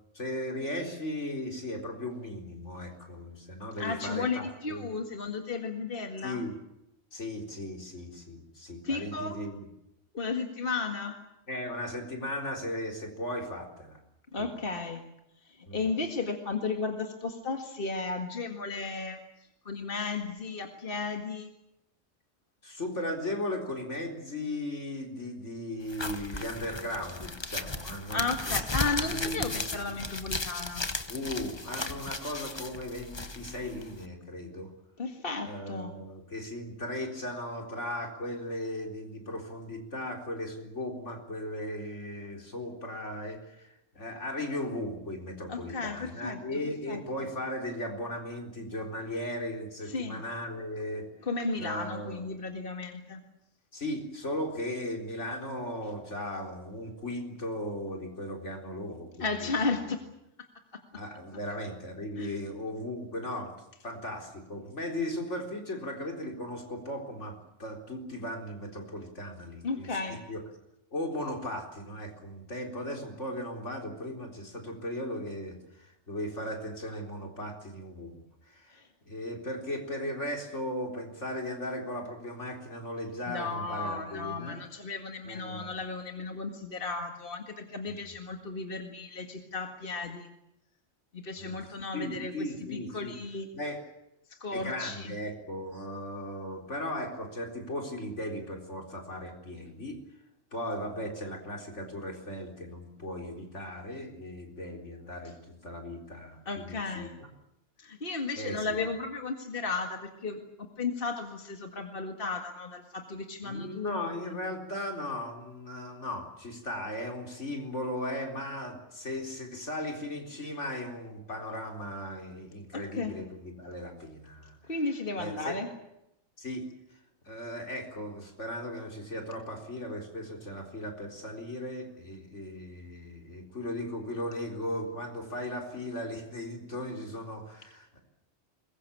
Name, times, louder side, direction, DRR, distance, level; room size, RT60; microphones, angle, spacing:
voice 1, 0.1-4.9 6.2-6.5 7.1-9.7 11.5-14.0 14.4-14.5 15.7-15.9 22.6-28.6 29.0-29.9 31.1-34.7 35.5-51.1 51.6-52.2 53.7-59.6 60.9-63.5 63.8-70.4 70.9-78.2 78.5-78.8 79.1-84.6 85.2-85.8 87.9-88.2 91.4-91.6 91.9-93.1 93.5-93.8 94.5-100.0 100.5-105.3 105.6-107.3 108.4-108.8 113.4-124.8 125.2-125.6 126.4-126.6 127.3-138.0, left 1 dB, 70° left, 2 dB, 4.4 m, -37 dB
voice 2, 3.8-6.4 8.8-9.3 10.1-11.2 14.3-15.0 15.5-19.2 19.7-21.5 28.1-30.8 35.0-35.9 45.5-46.6 46.9-47.0 49.9-50.2 51.2-53.2 59.2-60.0 62.2-62.4 69.6-70.2 78.7-78.9 83.3-90.3 91.1-92.3 92.7-93.5 94.3-95.1 106.5-107.2 107.8-110.4 110.8-114.0 122.7-123.1 124.7-125.7, left 4 dB, 45° left, 4 dB, 2.1 m, -34 dB
sound 1, 25.9-34.1, left 3 dB, 20° left, 1.2 m, -36 dB
22.5 x 21.5 x 8.6 m, 0.85 s
omnidirectional pair, 1.3 m